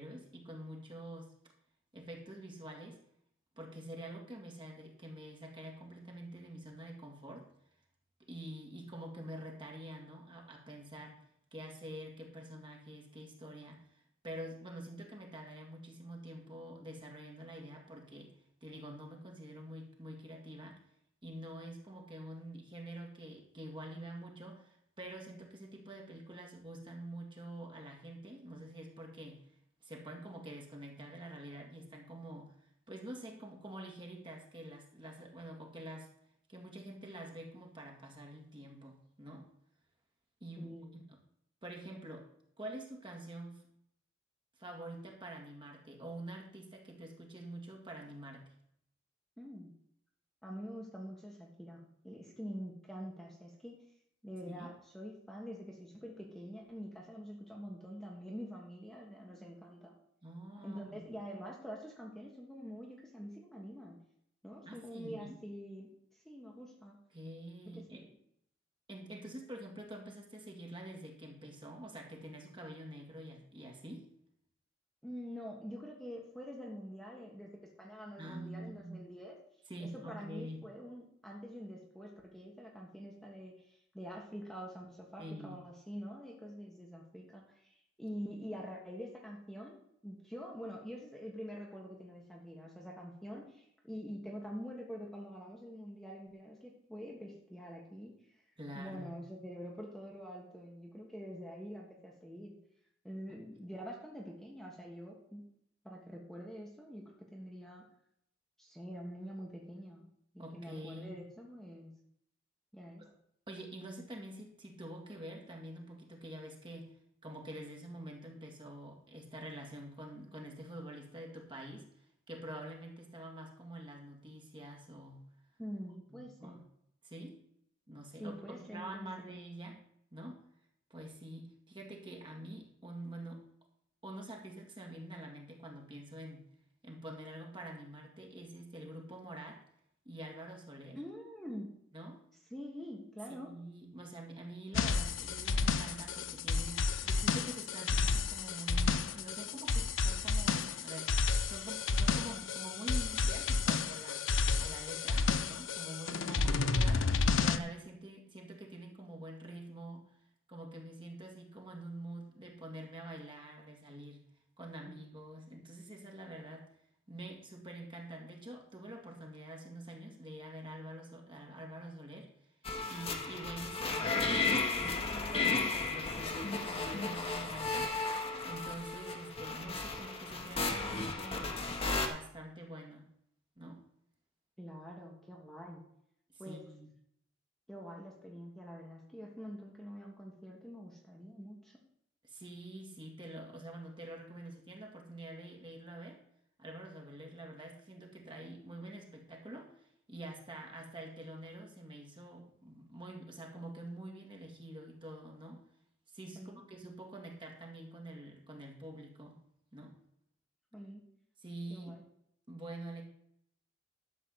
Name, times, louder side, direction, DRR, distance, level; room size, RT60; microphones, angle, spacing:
voice 1, 0.0-1.3 1.9-3.0 3.6-7.5 8.2-11.2 11.5-20.8 21.2-29.4 29.8-32.6 32.9-36.1 36.5-39.5 40.4-40.8 41.1-41.2 41.6-42.3 42.6-43.6 44.6-48.5 54.5-54.7 60.2-61.0 64.7-65.4 67.1-68.0 68.9-74.1 78.2-79.1 79.7-80.7 85.2-85.6 98.6-99.2 110.4-111.2 113.0-113.1 113.5-116.9 117.2-125.2 126.1-126.6 127.0-127.4 127.9-129.8 130.1-130.4 130.9-133.4 134.0-136.5 136.8-139.6 140.1-141.0 141.9-142.2 143.3-151.1 151.4-160.2 160.5-164.3 164.6-166.7 167.1-172.5 172.9-181.6 182.0-183.1 183.6-183.8 186.3-186.9 192.2-196.2 196.6-205.6 206.1-209.4 209.7-209.9 211.4-211.9 212.5-213.0, right 1 dB, 25° right, 1 dB, 2.0 m, -47 dB
voice 2, 40.6-41.0 49.4-49.7 50.4-53.8 54.2-60.0 60.6-64.0 64.4-67.0 67.9-68.1 75.0-79.4 79.8-89.8 90.0-98.4 98.7-102.5 103.0-105.4 105.8-107.8 108.6-112.0 112.7-113.0 125.6-126.6 128.2-129.3 140.9-141.7 142.5-143.5 164.9-165.0 184.6-185.8 186.4-186.6 187.7-191.8 206.3-206.6 210.7-211.0 211.7-212.0, equal, ahead, -2 dB, 1.5 m, -46 dB
sound 1, 144.7-157.6, left 4 dB, 85° left, 0.6 m, -31 dB
sound 2, 172.6-182.1, left 3 dB, 30° left, 1.1 m, -34 dB
12.5 x 4.1 x 7.9 m, 0.70 s
head